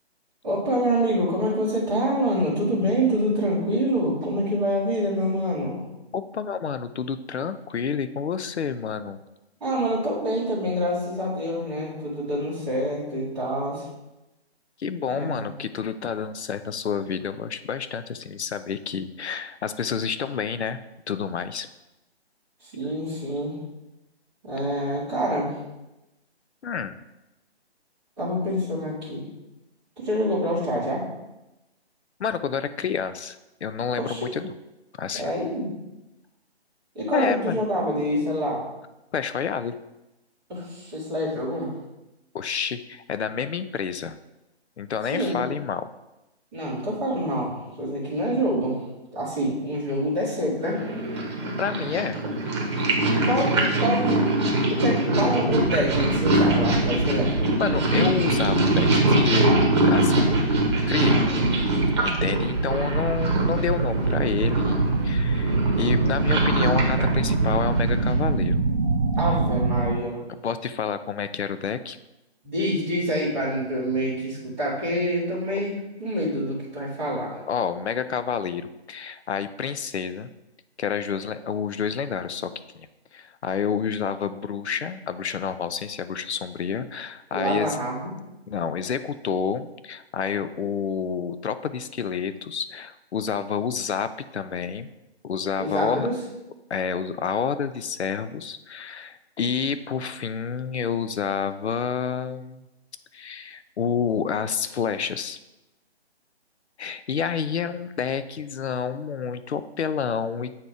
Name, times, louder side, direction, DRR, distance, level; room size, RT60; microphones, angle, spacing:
voice 1, 0.4-5.8 9.6-13.8 15.1-15.5 22.6-23.6 24.4-25.5 28.2-29.3 30.0-31.1 34.0-34.3 35.2-35.7 36.9-38.6 40.5-41.7 45.1-45.4 46.5-48.8 49.1-50.8 53.3-54.3 54.7-57.4 69.2-70.3 72.4-75.7 76.0-77.4 87.3-88.1 95.6-96.1, equal, ahead, -16 dB, 0.5 m, -26 dB
voice 2, 6.1-9.2 14.8-20.8 21.1-21.7 26.6-27.0 32.2-34.5 35.0-35.3 37.1-37.6 39.1-39.8 42.3-44.2 44.8-45.9 51.6-52.2 57.6-59.5 59.8-60.4 60.9-61.3 62.0-68.6 70.4-72.0 77.5-80.3 80.8-87.8 88.5-94.9 95.2-96.1 96.7-102.7 103.1-105.4 106.8-110.5, left 6 dB, 80° left, 12 dB, 0.6 m, -29 dB
Purr, 50.7-68.3, right 1 dB, 25° right, 0.9 m, -23 dB
sound 1, 55.5-69.9, right 3 dB, 80° right, 0.9 m, -26 dB
7.7 x 2.9 x 4.7 m, 0.98 s
figure-of-eight pair, 155°, 33 cm